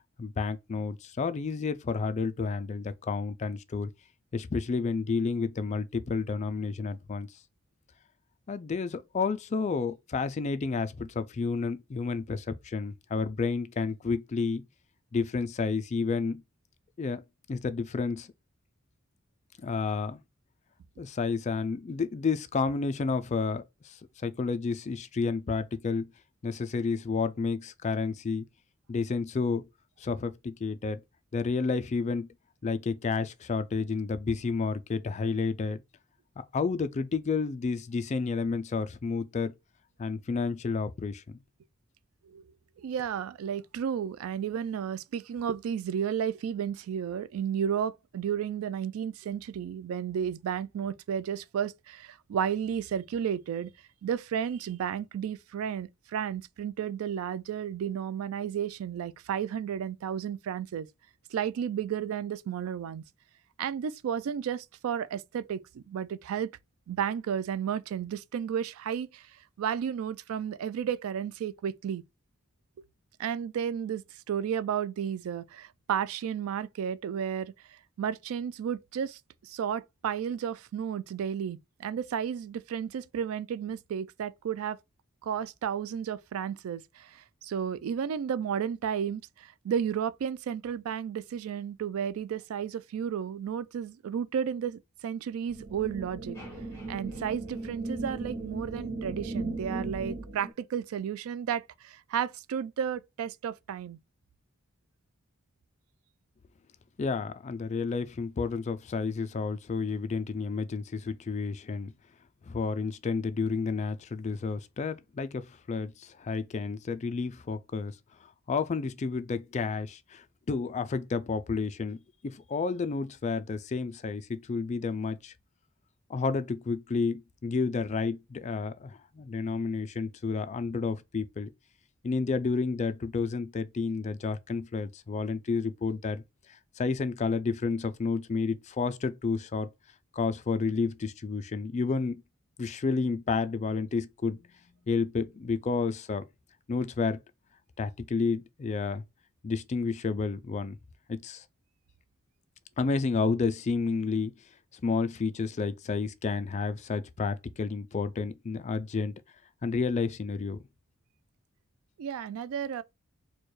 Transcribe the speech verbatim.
Banknotes are easier for adult to handle the count and store, especially when dealing with the multiple denomination at once. Uh, there's also fascinating aspects of human human perception. Our brain can quickly different size, even yeah, is the difference uh, size, and th- this combination of uh, s- psychologist history and practical necessary is what makes currency design so sophisticated. The real life event like a cash shortage in the busy market highlighted uh, how the critical these design elements are smoother and financial operation. Yeah, like true. And even uh, speaking of these real life events here in Europe during the nineteenth century, when these banknotes were just first widely circulated, the French Banque de Fran- France printed the larger denomination like five hundred and one thousand francs, slightly bigger than the smaller ones. And this wasn't just for aesthetics, but it helped bankers and merchants distinguish high value notes from the everyday currency quickly. And then this story about these uh, Parthian market where merchants would just sort piles of notes daily, and the size differences prevented mistakes that could have cost thousands of francs. So even in the modern times, the European Central Bank decision to vary the size of euro notes is rooted in the centuries old logic, and size differences are like more than tradition, they are like practical solution that have stood the test of time. Yeah, and the real life importance of size is also evident in emergency situation. For instance, during the natural disaster like a floods, hurricanes, the relief workers often distribute the cash to affect the population. If all the notes were the same size, it will be the much harder to quickly give the right uh, denomination to the hundred of people. In India, during the two thousand thirteen, the Jharkhand floods, volunteers report that size and color difference of notes made it faster to sort costs for relief distribution. Even visually impaired volunteers could help it because uh, notes were tactically yeah, distinguishable one. It's amazing how the seemingly small features like size can have such practical importance in urgent and real life scenario. Yeah, another uh,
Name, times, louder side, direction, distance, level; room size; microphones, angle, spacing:
voice 1, 0.2-3.9 4.3-7.3 8.5-14.6 15.1-16.4 17.0-17.2 17.5-18.3 19.6-20.2 21.0-26.1 26.4-28.4 28.9-29.6 30.0-31.0 31.3-32.3 32.6-35.8 36.4-39.5 40.0-41.4 107.0-111.9 112.4-117.9 118.5-122.0 122.2-125.3 126.1-131.5 132.0-136.2 136.8-139.7 140.1-142.2 142.6-144.5 144.9-146.2 146.7-147.2 147.8-149.0 149.4-150.8 151.1-151.4 152.8-154.3 154.7-159.2 159.6-160.6, left 4 dB, 35° left, 0.3 m, -30 dB
voice 2, 42.8-53.7 54.0-60.9 61.3-63.0 63.6-66.5 66.9-69.3 69.6-72.0 73.2-77.5 78.0-84.8 85.2-96.4 96.9-104.0 162.0-162.8, right 8 dB, 85° right, 0.3 m, -33 dB
sound 1, 95.5-100.5, right 2 dB, 50° right, 0.7 m, -37 dB
sound 2, 96.3-98.6, left 2 dB, 15° left, 1.0 m, -54 dB
4.3 x 2.2 x 3.1 m
head